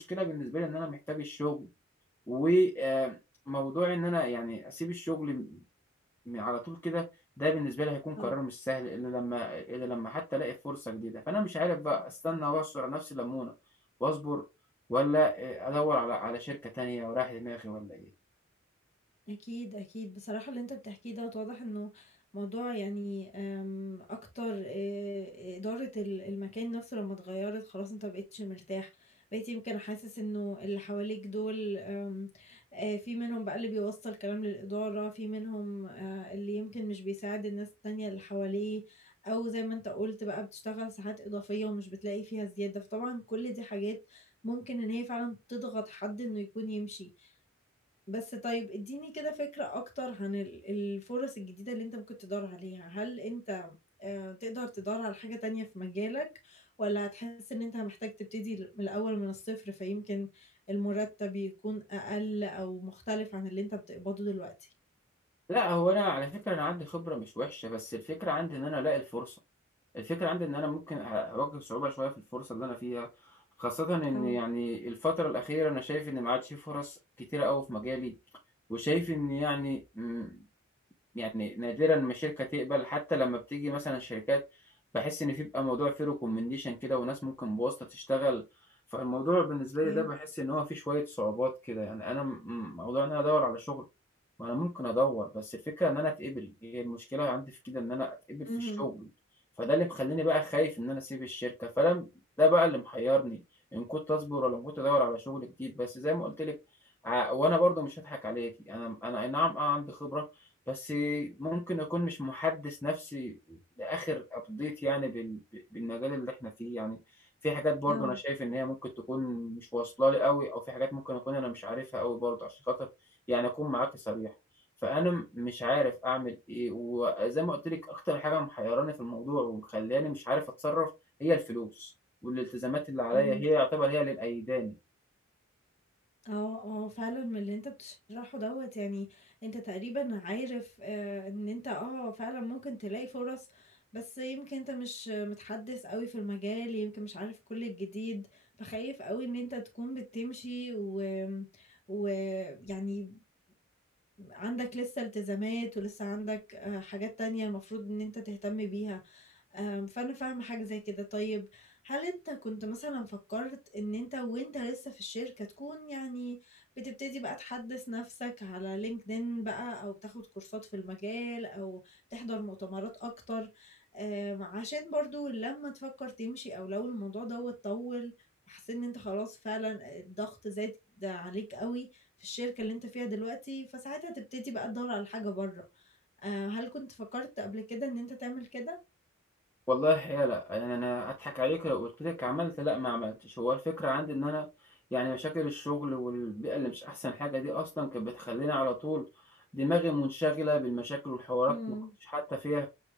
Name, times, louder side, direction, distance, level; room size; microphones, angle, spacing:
voice 1, 0.0-1.7 2.3-3.2 3.5-5.6 6.3-7.1 7.4-13.5 14.0-14.4 14.9-18.0 65.5-69.3 69.9-73.1 73.6-77.0 77.3-78.1 78.7-80.4 81.1-84.4 84.9-88.4 88.9-93.8 94.4-98.9 99.6-102.1 102.4-103.4 103.7-106.6 107.0-110.2 110.7-117.0 117.4-122.9 123.3-124.3 124.8-130.9 131.2-131.9 132.2-134.7 189.7-201.5 202.1-202.7, left 1 dB, 10° left, 0.8 m, -31 dB
voice 2, 19.3-47.3 48.1-64.5 74.1-74.4 89.8-90.1 98.5-98.9 117.9-118.2 133.1-133.4 136.2-153.2 154.2-178.1 178.5-185.9 186.2-188.8 201.5-201.9, equal, 30° left, 1.3 m, -37 dB
7.0 x 3.2 x 2.3 m
head